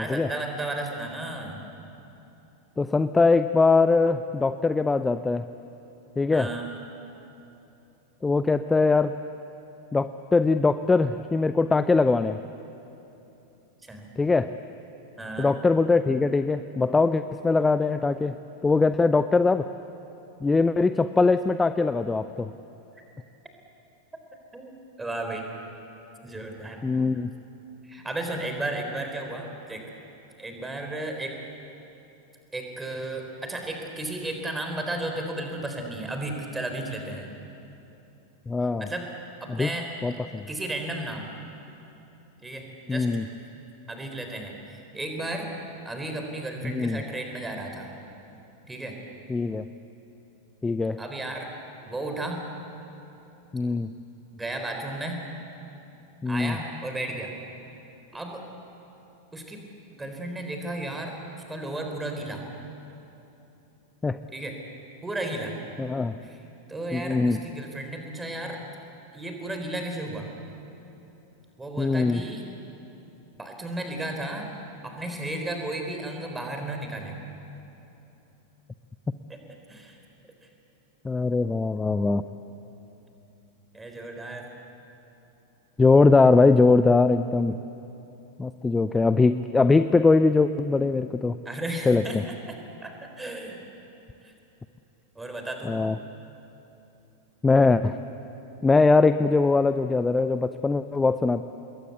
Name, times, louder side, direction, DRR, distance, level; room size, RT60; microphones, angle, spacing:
voice 1, 0.0-1.6 6.3-6.7 13.8-14.1 15.2-15.5 24.5-24.7 25.0-25.5 26.2-26.8 27.8-29.8 30.4-31.4 32.5-37.3 38.8-39.1 39.4-39.9 40.5-41.3 42.4-43.1 43.9-45.5 45.9-47.9 48.7-48.9 51.0-51.5 51.9-52.4 54.3-55.2 56.3-57.3 58.1-58.4 59.3-59.7 59.9-61.2 61.5-62.4 64.3-64.6 65.0-65.6 66.2-66.4 66.7-68.7 69.1-70.3 71.6-72.5 73.4-74.5 74.8-77.2 79.3-79.4 79.7-80.0 83.7-84.5 91.5-93.6 94.2-94.3 95.2-95.8, right 1 dB, 10° right, 3 dB, 3.9 m, -34 dB
voice 2, 2.8-5.5 6.2-6.5 8.2-9.1 9.9-12.4 14.2-14.5 15.4-18.3 18.6-19.7 20.4-22.5 26.8-27.3 38.5-38.9 39.5-39.7 40.0-40.4 42.9-43.2 46.6-47.0 49.3-49.6 50.6-51.0 53.5-53.9 56.2-56.6 64.0-64.2 65.8-66.2 66.9-67.4 71.8-72.2 81.0-82.2 85.8-87.6 88.4-91.4 91.9-92.0 95.6-96.0 97.4-98.0 98.6-101.4, left 3 dB, 10° left, 12 dB, 0.6 m, -21 dB
27.0 x 21.5 x 8.4 m, 3.0 s
figure-of-eight pair, 90°, 0 cm